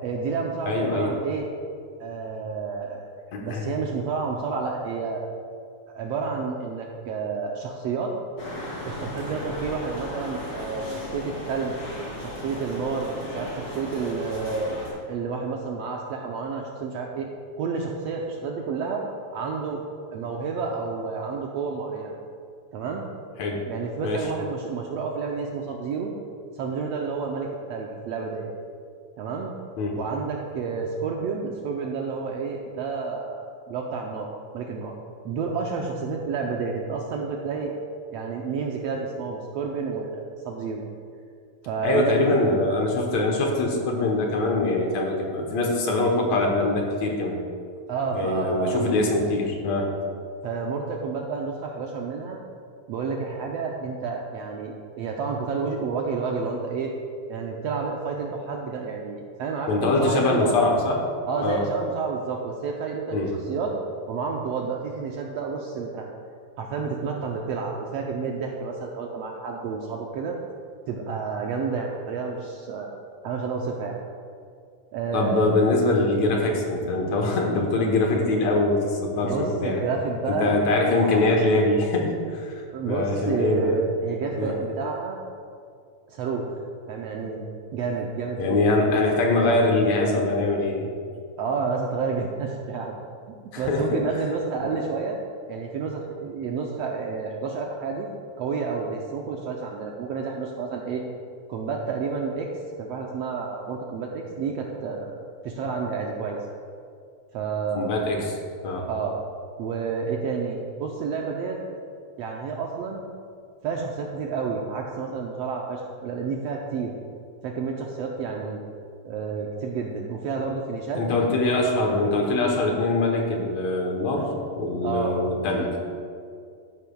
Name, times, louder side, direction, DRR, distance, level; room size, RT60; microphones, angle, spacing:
voice 1, 0.0-1.5 2.0-3.1 3.4-5.2 5.9-8.1 8.9-11.8 12.2-14.7 15.1-17.3 17.6-19.0 19.3-19.8 20.1-22.1 22.7-23.1 23.7-26.1 26.5-28.5 29.2-29.5 29.9-34.9 35.2-37.7 38.1-40.8 41.6-42.4 47.9-48.9 50.4-52.4 52.9-56.9 57.3-60.6 61.3-63.7 64.1-66.1 66.6-70.4 70.9-72.9 73.2-74.0 74.9-75.6 79.2-80.6 80.9-81.2 82.7-85.2 86.1-86.5 86.9-87.5 87.7-88.8 91.4-92.9 93.3-95.2 95.5-98.1 98.4-101.0 101.5-102.5 102.8-105.1 105.4-106.4 107.3-108.0 108.9-109.2 109.6-111.6 112.2-113.0 113.6-116.9 117.4-118.6 119.0-121.0 124.8-125.2, right 5 dB, 80° right, 0 dB, 1.5 m, -30 dB
voice 2, 0.7-1.1 3.3-3.7 23.4-23.6 24.0-24.2 29.8-30.0 41.8-47.4 48.1-49.9 59.7-61.0 61.4-61.6 63.1-63.3 75.1-79.8 80.3-82.5 82.9-83.8 84.4-84.6 88.4-90.9 93.5-94.1 107.8-108.3 108.6-108.9 120.9-124.3 124.6-125.8, left 2 dB, 65° left, 1 dB, 2.2 m, -23 dB
sound 1, 8.4-14.9, left 1 dB, 40° left, 3.4 m, -36 dB
13.5 x 10.5 x 2.3 m, 2.3 s
omnidirectional pair, 3.6 m